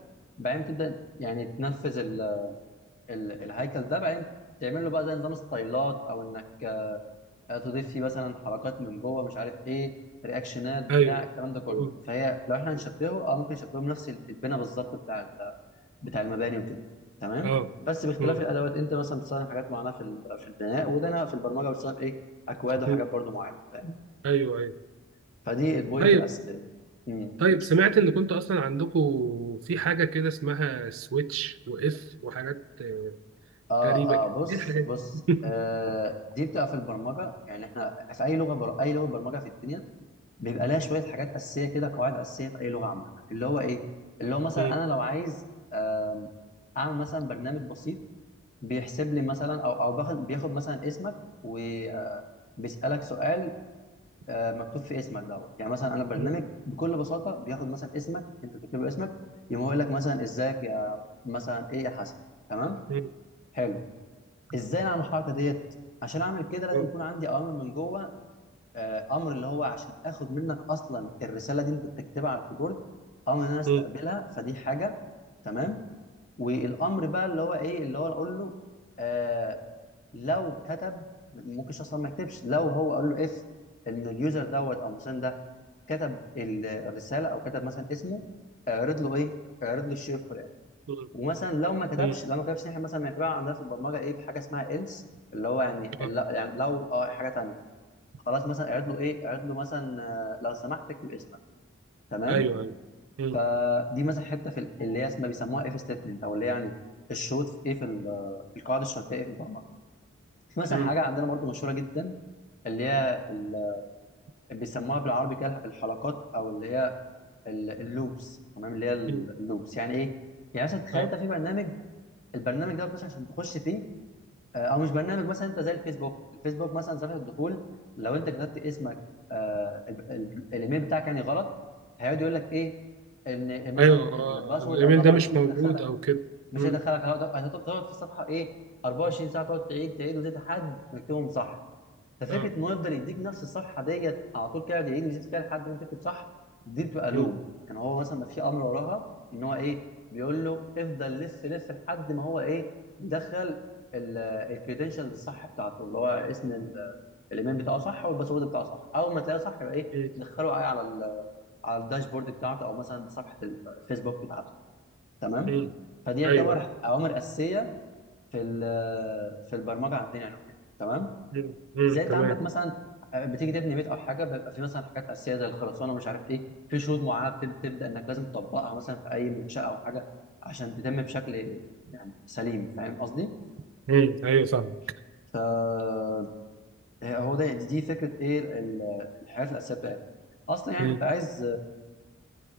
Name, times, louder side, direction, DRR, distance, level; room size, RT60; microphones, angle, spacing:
voice 1, 0.4-2.5 3.1-4.2 4.6-7.0 7.5-9.9 10.2-15.6 16.0-16.8 17.2-17.5 17.8-22.1 22.5-24.0 25.5-26.6 27.1-27.3 33.7-35.1 35.4-39.8 40.4-43.8 44.2-45.4 45.7-46.3 46.7-48.0 48.6-51.1 51.4-52.2 52.6-53.5 54.3-59.1 59.5-62.1 62.5-62.8 63.5-63.8 64.5-65.6 66.0-68.1 68.7-71.8 72.1-72.8 73.3-74.9 75.4-75.8 76.4-78.5 79.0-79.6 80.1-81.0 81.3-83.4 83.9-85.3 85.9-88.2 88.7-89.3 89.6-90.5 91.1-95.0 95.3-97.5 98.3-101.2 102.1-102.5 103.3-106.7 107.1-109.6 110.6-112.1 112.6-113.8 114.5-117.0 117.4-120.1 120.5-121.7 122.3-123.8 124.5-126.1 126.4-127.6 128.0-129.0 129.3-131.5 132.0-132.7 133.2-135.2 135.6-135.8 136.5-138.5 138.8-141.6 142.2-146.2 146.7-147.4 147.7-149.0 149.3-149.8 150.1-152.6 153.0-153.6 153.9-156.9 157.3-159.9 160.1-161.2 161.6-164.5 165.2-165.5 166.1-167.7 168.3-170.4 170.8-171.1 171.9-172.7 173.1-176.4 176.7-180.0 180.4-183.3 185.3-186.3 187.0-190.0 190.5-191.6, left 1 dB, 35° left, 7 dB, 0.7 m, -31 dB
voice 2, 10.9-11.2 11.7-11.9 17.4-17.7 18.2-18.4 22.9-23.0 24.2-24.7 26.0-26.2 27.4-33.1 33.8-34.2 34.5-34.8 35.3-35.4 44.6-44.8 56.2-56.3 62.9-63.1 66.7-66.9 73.7-73.8 90.9-91.1 92.0-92.1 102.3-102.7 103.2-103.4 110.7-110.9 119.1-119.2 120.9-121.1 133.8-136.2 136.6-136.8 142.3-142.5 147.1-147.3 159.9-160.1 165.5-165.7 166.2-166.6 171.3-172.4 183.9-184.7 190.8-191.0, right 6 dB, 85° right, 14 dB, 0.4 m, -25 dB
18.0 x 10.5 x 2.5 m, 1.3 s
head